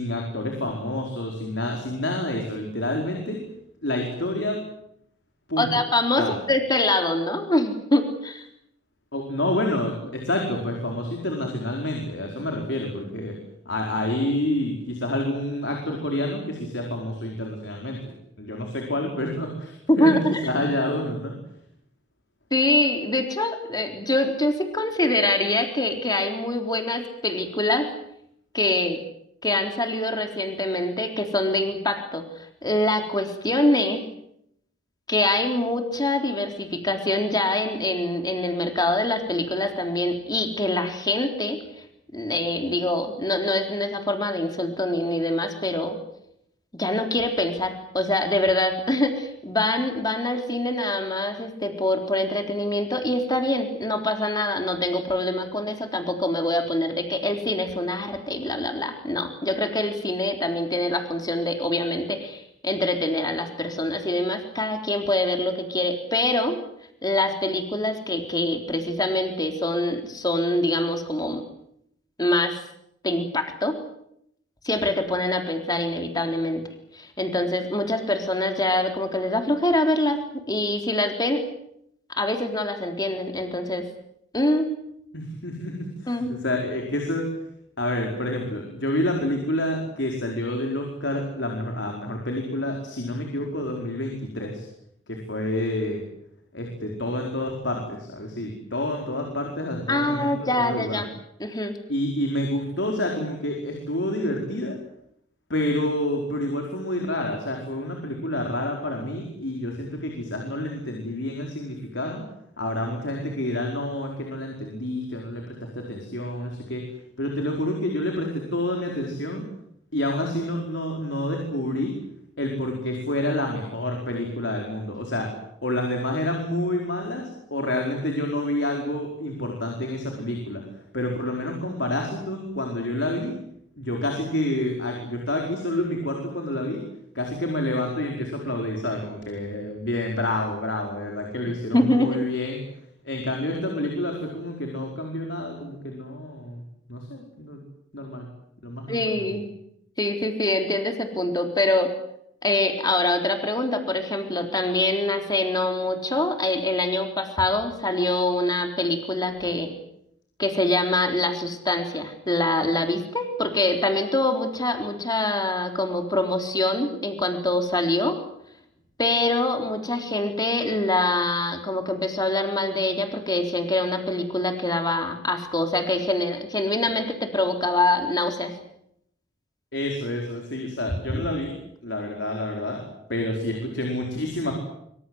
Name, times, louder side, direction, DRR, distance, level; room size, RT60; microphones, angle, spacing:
voice 1, 0.0-3.4 3.8-4.6 5.5-5.7 6.2-6.4 9.1-13.3 13.6-18.0 18.4-20.2 20.4-21.3 85.1-87.3 87.8-94.7 95.1-96.0 96.5-101.1 101.9-104.7 105.5-112.2 112.6-116.8 117.2-119.4 119.9-121.9 122.4-125.3 125.6-130.6 130.9-133.3 133.8-136.8 137.1-142.6 143.0-146.6 146.9-147.6 147.9-148.3 148.6-149.3 179.7-181.5 181.8-182.8 183.1-184.5, left 1 dB, 85° left, 2 dB, 4.9 m, -28 dB
voice 2, 5.6-8.4 19.9-20.4 22.5-27.9 28.5-29.0 29.4-34.0 35.1-41.6 42.1-46.0 46.7-66.6 67.0-71.4 72.2-72.6 73.0-73.8 74.6-76.6 76.9-80.2 80.5-81.4 82.1-83.9 84.3-84.8 86.1-86.3 99.9-101.1 101.4-101.7 141.7-142.2 148.9-149.5 150.0-151.9 152.4-159.7 160.4-168.2 169.0-178.5, left 2 dB, 20° left, 5 dB, 3.8 m, -24 dB
25.5 x 25.0 x 8.0 m, 0.74 s
head